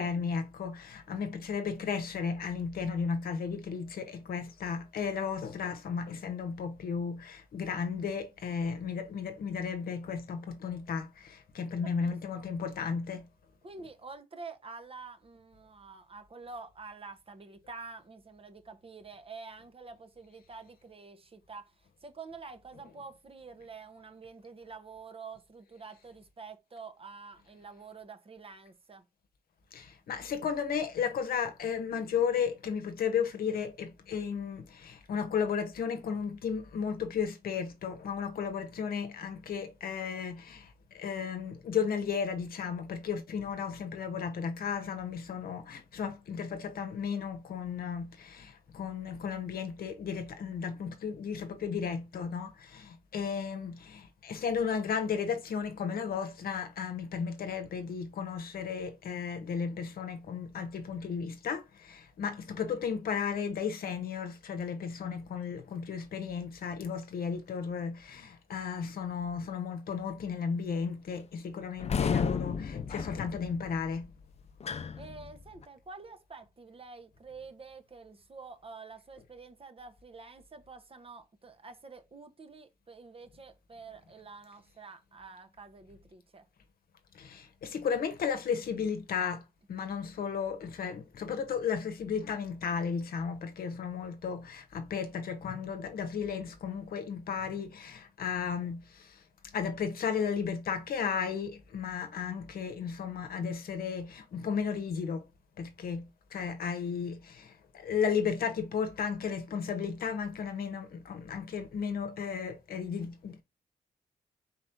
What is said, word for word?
Ecco, a me piacerebbe crescere all'interno di una casa editrice e questa è la vostra, insomma, essendo un po' più grande, eh, mi, mi, mi darebbe questa opportunità che per me è veramente molto importante. Quindi oltre alla, mh, a quello, alla stabilità, mi sembra di capire, e anche la possibilità di crescita, secondo lei cosa può offrirle un ambiente di lavoro strutturato rispetto al lavoro da freelance? Ma secondo me la cosa eh, maggiore che mi potrebbe offrire è, è mm, una collaborazione con un team molto più esperto, ma una collaborazione anche eh, ehm, giornaliera, diciamo, perché io finora ho sempre lavorato da casa, non mi sono, mi sono interfacciata meno con, con, con l'ambiente diretta- dal punto di vista proprio diretto, no? E, essendo una grande redazione come la vostra, eh, mi permetterebbe di conoscere eh, delle persone con altri punti di vista, ma soprattutto imparare dai senior, cioè dalle persone con, con più esperienza. I vostri editor eh, sono, sono molto noti nell'ambiente e sicuramente da loro c'è soltanto da imparare. E senta, quali aspetti lei crede che il suo, uh, la sua esperienza da freelance possano t- essere utili per- invece per la nostra uh, casa editrice? E sicuramente la flessibilità, ma non solo, cioè soprattutto la flessibilità mentale, diciamo, perché io sono molto aperta, cioè quando da, da freelance comunque impari a ad apprezzare la libertà che hai, ma anche, insomma, ad essere un po' meno rigido, perché cioè, hai, la libertà ti porta anche responsabilità, ma anche una meno, anche meno eh, rigid-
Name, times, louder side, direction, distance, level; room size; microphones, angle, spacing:
voice 1, 0.0-13.3 29.7-74.1 87.1-105.3 105.6-113.4, left 6 dB, 70° left, 0.8 m, -34 dB
voice 2, 11.8-12.4 13.6-21.7 22.0-29.1 75.0-86.5, right 4 dB, 35° right, 0.8 m, -48 dB
sound 1, 71.8-75.7, left 6 dB, 45° left, 0.5 m, -34 dB
4.2 x 4.1 x 2.5 m
supercardioid pair, 45°, 16 cm